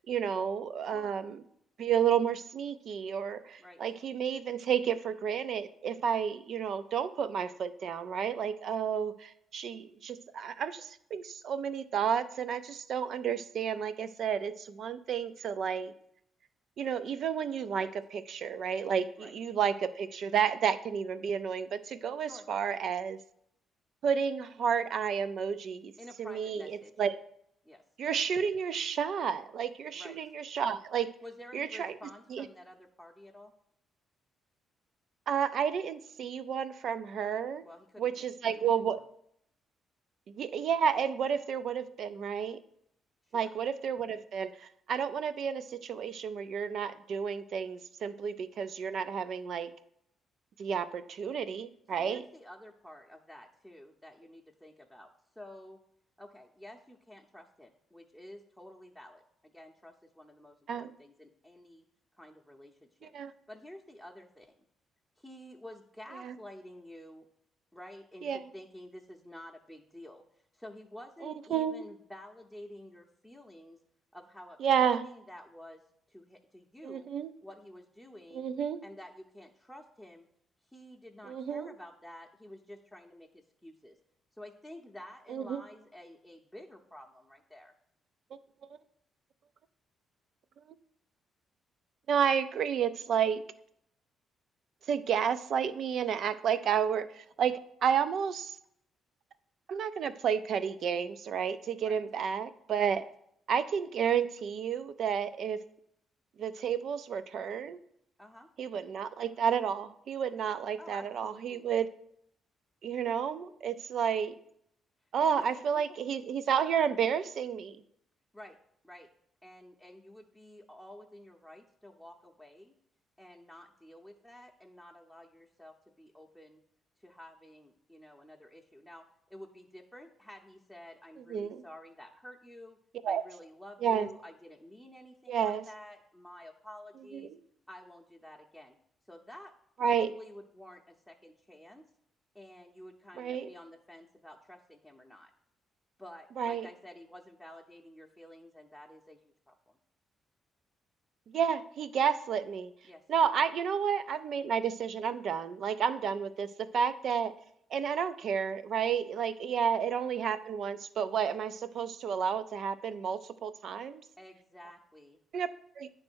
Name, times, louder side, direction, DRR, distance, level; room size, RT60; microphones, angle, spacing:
voice 1, 0.1-1.4 1.8-15.9 16.8-23.2 24.0-25.9 26.2-27.2 28.0-31.1 31.5-32.0 32.3-32.5 35.3-37.6 38.0-39.0 40.3-42.6 43.3-49.7 50.6-52.2 60.7-60.9 63.0-63.3 66.2-66.3 68.2-68.4 71.2-71.8 74.6-75.0 76.8-77.3 78.3-78.8 81.3-81.7 85.3-85.6 92.1-93.4 94.9-98.6 99.7-103.1 103.5-105.6 106.4-107.8 108.6-111.9 112.8-114.3 115.1-117.8 131.3-131.6 133.0-133.2 133.8-134.1 135.3-135.6 137.1-137.3 139.8-140.1 143.2-143.5 146.4-146.7 151.3-152.7 153.1-157.3 157.7-164.0 165.3-165.9, right 7 dB, 65° right, 13 dB, 0.5 m, -31 dB
voice 2, 26.0-26.9 27.6-27.8 29.9-30.2 31.2-33.5 37.6-39.0 43.3-43.5 51.9-55.1 55.4-55.8 56.2-61.8 62.1-63.1 63.5-64.5 65.2-67.3 67.7-70.2 70.5-73.8 74.1-75.8 76.1-77.1 77.4-78.5 78.8-80.3 80.7-84.0 84.4-87.7 101.8-102.0 102.9-103.0 108.2-108.5 110.8-111.7 115.2-116.0 118.3-118.6 118.8-119.1 119.4-122.8 123.2-126.6 127.0-132.8 133.1-137.3 137.7-138.8 139.1-139.5 139.8-141.9 142.3-145.3 146.0-149.8 152.9-153.0 164.2-165.2, left 1 dB, 5° left, -1 dB, 0.7 m, -51 dB
9.6 x 3.2 x 6.2 m, 0.72 s
cardioid pair, 90°, 0 cm